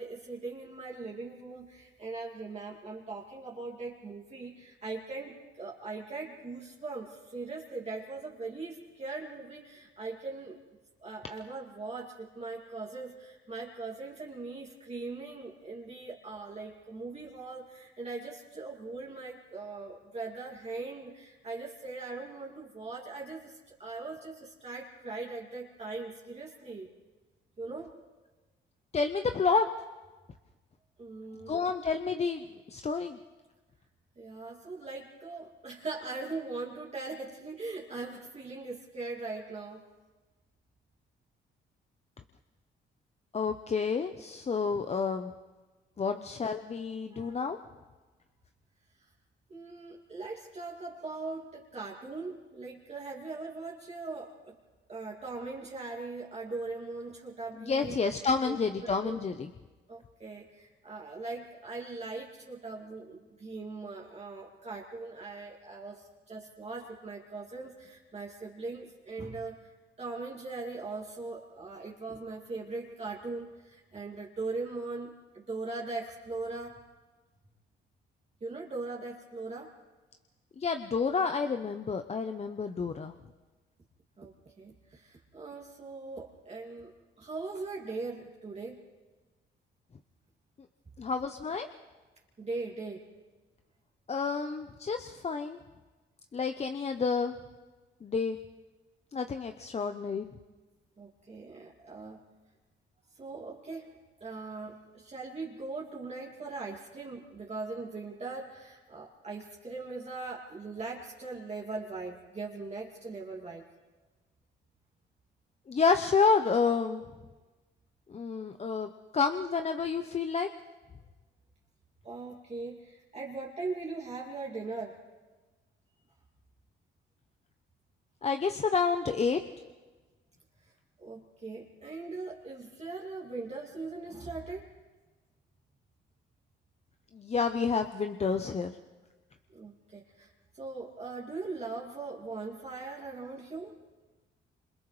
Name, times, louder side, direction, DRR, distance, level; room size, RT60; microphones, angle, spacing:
voice 1, 0.0-10.6 11.0-26.9 27.6-27.9 31.0-31.5 34.2-39.8 46.1-46.2 47.1-47.4 49.5-54.6 54.9-58.0 58.4-59.2 59.9-76.8 78.4-79.7 84.2-86.9 87.2-88.8 92.4-93.1 101.0-102.2 103.1-103.9 104.2-113.6 122.0-125.0 131.0-134.7 139.5-143.8, right 3 dB, 35° right, -3 dB, 2.5 m, -40 dB
voice 2, 28.9-29.7 31.3-33.2 43.3-45.3 46.0-47.6 57.6-59.5 80.6-83.1 91.0-91.7 94.1-95.6 96.3-97.4 98.0-98.4 99.1-100.3 115.7-117.0 118.1-120.5 128.2-129.4 137.1-138.7, left 5 dB, 35° left, 7 dB, 0.8 m, -29 dB
29.5 x 27.5 x 3.3 m, 1.3 s
cardioid pair, 90°, 20 cm